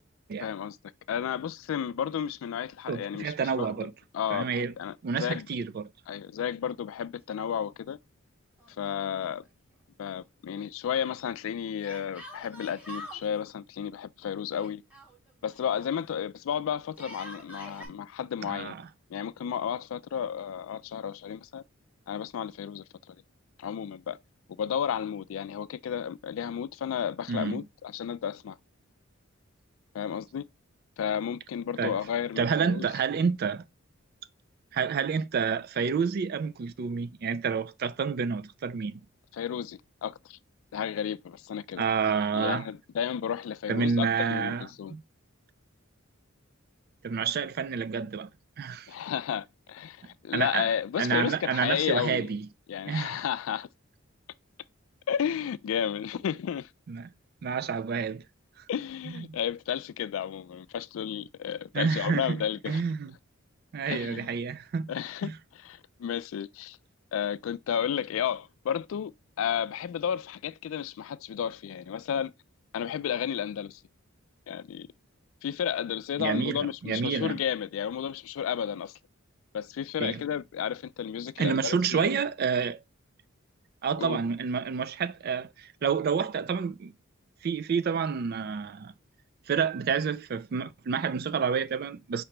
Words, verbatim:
يعني. فاهم قصدك. انا بص برضو مش من نوعيه الح... يعني فيها مش مش تنوع برضو. برضه، اه فاهم؟ هي بحب انا وناسها زيك. كتير برضه. ايوه زيك برضو بحب التنوع وكده. ف ب... يعني شويه مثلا تلاقيني آه، بحب القديم، شويه مثلا تلاقيني بحب فيروز قوي. بس بقى زي ما انت، بس بقعد بقى فتره مع مع مع حد معين. آه. يعني ممكن ما اقعد فتره، آه، اقعد شهر او شهرين مثلا انا بسمع لفيروز الفتره دي عموما بقى. وبدور على المود، يعني هو كده كده ليها مود، فانا بخلق مود امم عشان ابدا اسمع. فاهم قصدي؟ فممكن برضو طيب اغير طب من هل انت فيروز. هل انت هل هل انت فيروزي ام كلثومي؟ يعني انت لو اخترتان بينهم تختار مين؟ فيروزي اكتر. دي حاجه غريبه بس انا كده. آه يعني دايما بروح ده لفيروز من اكتر من ام آه كلثوم. ده من عشاق الفن اللي بجد بقى. انا لا بص، انا عن- فيروز كانت انا عن نفسي حقيقيه قوي وهابي. يعني. جامد. انا أنا عاشق وهاب. هي ما بتتقالش كده عموما، ما ينفعش تقول، ما بتتقالش، عمرها ما بتتقال كده. ايوه دي حقيقة. ماشي. آه كنت هقول لك ايه، اه برضو آه بحب ادور في حاجات كده مش ما حدش بيدور فيها. يعني مثلا انا بحب الاغاني الاندلسي. يعني في فرق اندلسيه، طبعا الموضوع جميلة مش مش مشهور جميلة. جامد، يعني الموضوع مش مشهور ابدا اصلا. بس في فرق ايوه كده، عارف انت الميوزك اللي مشهور الاندلسي. شوية اه, آه طبعا قول. الم- المشهد آه لو لو واحدة طبعا، في في طبعا آه فرق بتعزف في في معهد الموسيقى العربية طبعا، بس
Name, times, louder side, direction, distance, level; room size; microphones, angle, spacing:
voice 1, 0.4-0.8 1.1-3.7 4.1-5.5 6.1-8.0 8.8-9.4 10.0-14.8 15.4-18.7 19.1-21.6 22.1-23.2 23.6-24.2 24.6-28.6 29.9-30.5 31.0-32.9 39.3-40.4 40.7-41.8 42.3-44.9 48.9-52.3 52.7-53.7 55.1-56.7 58.7-62.8 63.9-64.3 64.9-66.8 67.1-72.3 72.7-73.8 74.5-74.9 75.4-78.9 79.5-82.1 84.0-84.2, left 8 dB, 75° left, 0.3 m, -32 dB
voice 2, 2.9-3.9 4.3-4.7 5.0-5.9 18.4-18.8 27.3-27.6 31.8-32.0 32.4-33.6 34.7-39.0 41.8-42.7 43.7-45.0 47.0-48.3 48.6-48.9 50.3-50.7 51.0-52.5 52.8-53.2 56.9-57.1 57.4-58.2 59.1-59.4 61.7-63.1 63.7-64.9 65.2-65.3 76.2-77.4 80.0-80.2 81.4-82.8 83.8-86.9 87.4-88.9 89.5-92.2, right 6 dB, 50° right, 0.3 m, -29 dB
Yell, 8.6-9.5 9.7-9.8 11.8-13.2 14.5-15.9 16.9-17.9, equal, 10° right, 1.4 m, -45 dB
4.8 x 3.0 x 3.2 m
head